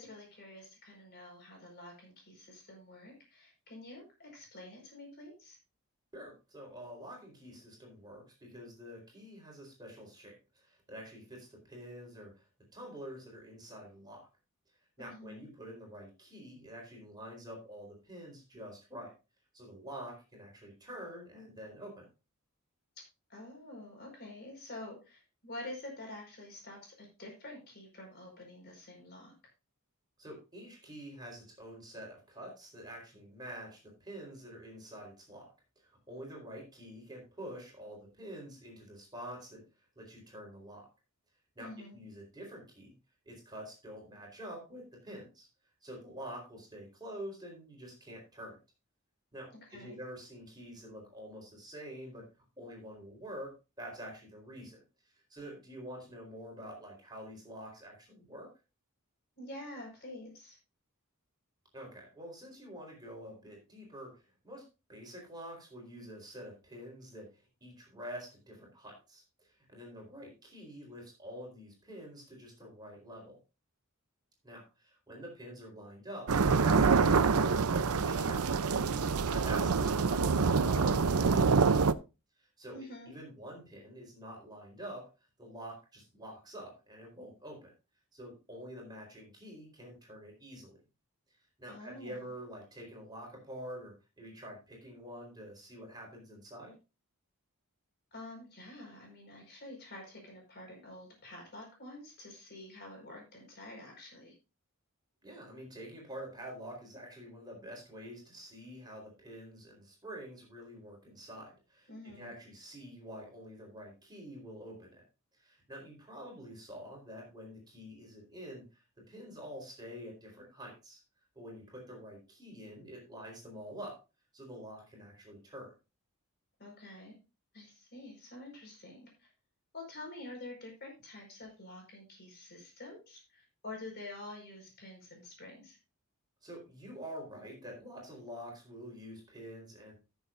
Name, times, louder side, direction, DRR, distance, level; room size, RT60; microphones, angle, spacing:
voice 1, 0.0-5.6 15.0-15.4 23.3-29.3 41.6-42.0 49.7-50.0 59.4-60.6 82.7-83.1 91.7-92.3 98.1-104.3 111.9-112.3 126.6-127.1 127.5-129.3 129.7-135.8, left 2 dB, 45° left, 0 dB, 4.9 m, -48 dB
voice 2, 6.1-12.5 12.7-14.3 15.0-19.1 19.5-22.1 30.2-35.5 35.8-39.6 40.0-40.9 41.6-42.9 43.2-45.5 45.8-48.6 49.3-52.2 52.6-53.5 53.8-54.8 55.1-58.5 61.7-64.6 64.9-73.4 74.4-76.3 76.6-78.7 79.0-81.8 82.4-85.0 85.4-87.7 88.1-90.7 91.6-96.7 105.2-115.0 115.3-121.0 121.4-123.9 124.3-125.7 136.4-139.9, equal, 20° right, 0 dB, 4.2 m, -47 dB
sound 1, 76.3-81.9, right 5 dB, 80° right, 0.6 m, -26 dB
17.5 x 7.0 x 2.6 m, 0.29 s
head